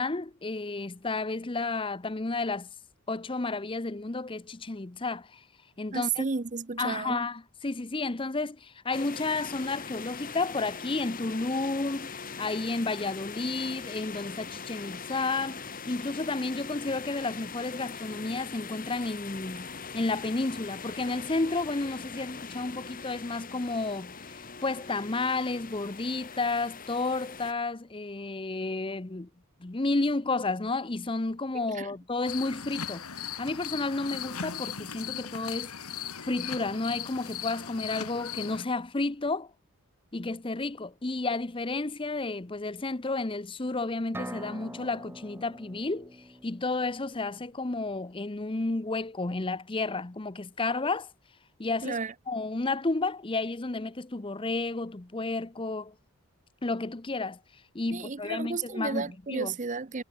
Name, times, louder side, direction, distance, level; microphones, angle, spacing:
voice 1, 0.0-2.7 3.1-5.4 5.8-6.3 6.8-19.7 19.9-29.3 29.6-33.1 33.4-35.7 36.2-39.5 40.1-46.2 46.4-51.1 51.6-52.0 52.3-55.9 56.6-57.4 57.7-59.5, left 3 dB, 25° left, 0.7 m, -31 dB
voice 2, 5.9-7.2 31.7-31.9 51.8-52.1 57.9-60.0, right 4 dB, 35° right, 0.7 m, -32 dB
sound 1, 8.9-27.5, left 5 dB, 40° left, 1.9 m, -41 dB
sound 2, 32.2-38.6, left 8 dB, 80° left, 2.4 m, -38 dB
sound 3, 44.1-47.9, right 1 dB, 10° right, 3.7 m, -44 dB
head